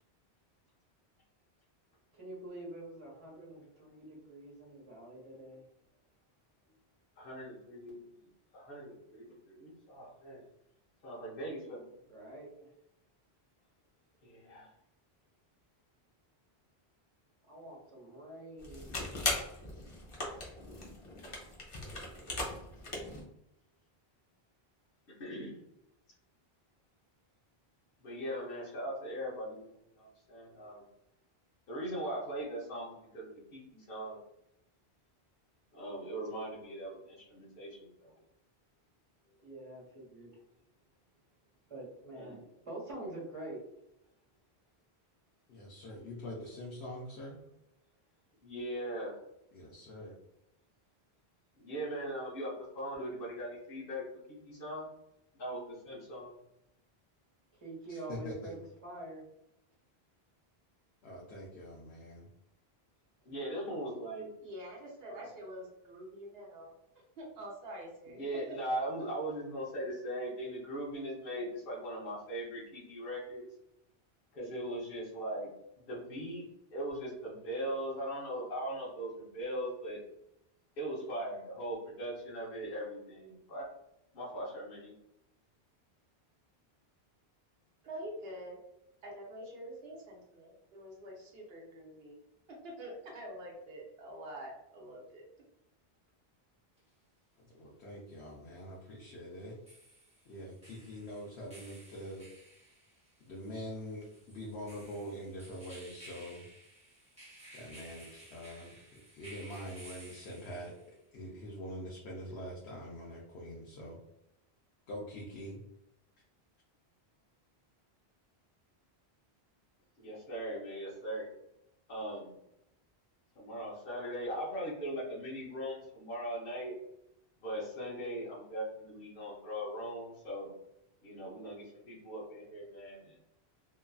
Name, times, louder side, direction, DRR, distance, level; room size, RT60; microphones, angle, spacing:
voice 1, 2.1-5.6 12.1-12.7 17.5-19.0 38.1-38.2 39.4-40.3 41.7-43.6 57.6-59.2, right 2 dB, 35° right, -4 dB, 1.3 m, -46 dB
voice 2, 7.2-8.0 8.5-10.4 11.0-11.9 14.2-14.7 25.2-25.5 28.0-30.8 31.7-34.2 35.7-38.1 42.1-42.4 48.4-49.2 51.6-54.0 54.3-54.9 55.3-56.3 63.3-64.3 65.1-65.2 68.1-73.4 74.3-75.5 75.8-76.4 76.7-80.0 80.8-83.7 84.1-84.9 120.0-121.3 121.9-122.3 123.3-126.7 127.4-130.5 131.0-133.2, right 1 dB, 65° left, -6 dB, 1.0 m, -40 dB
sound 1, 18.6-23.2, left 2 dB, 40° left, 0.6 m, -39 dB
voice 3, 45.5-47.4 49.5-50.1 57.9-58.6 61.0-62.3 97.4-99.5 100.3-102.3 103.3-106.4 107.5-110.7 111.1-114.0 114.9-115.6, equal, 90° left, -3 dB, 0.9 m, -44 dB
voice 4, 64.4-66.7 67.2-68.2 87.8-88.6 89.0-92.2 92.6-95.2, equal, 70° right, -2 dB, 0.9 m, -46 dB
sound 2, 96.8-96.9 99.4-111.0, right 1 dB, 5° right, 0.7 m, -56 dB
3.0 x 2.4 x 2.3 m, 0.83 s
omnidirectional pair, 1.1 m